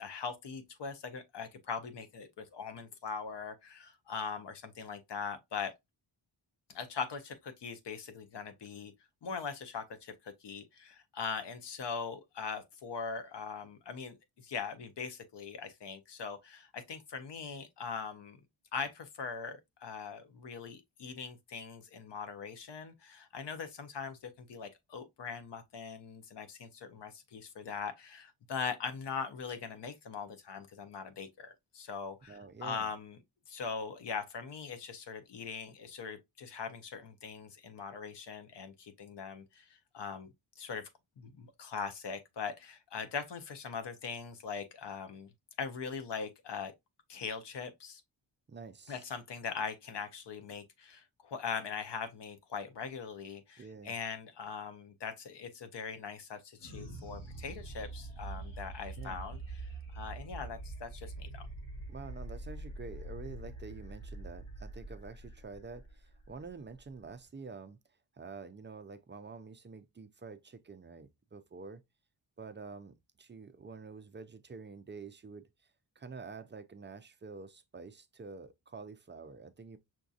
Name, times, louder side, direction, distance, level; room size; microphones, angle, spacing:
voice 1, 0.0-5.7 6.7-8.9 9.2-18.4 18.7-33.2 33.5-40.3 40.6-40.9 41.2-45.3 45.6-46.7 47.1-48.0 48.9-59.4 59.9-61.5, left 5 dB, 65° left, 0.7 m, -41 dB
voice 2, 32.3-32.9 48.5-49.0 53.6-53.9 59.0-59.2 61.9-67.8 68.1-71.8 72.4-75.5 76.0-79.8, right 4 dB, 25° right, 0.3 m, -48 dB
sound 1, 56.6-67.3, right 2 dB, 85° left, 2.4 m, -44 dB
5.9 x 2.6 x 2.3 m
wide cardioid pair, 145°, 47 cm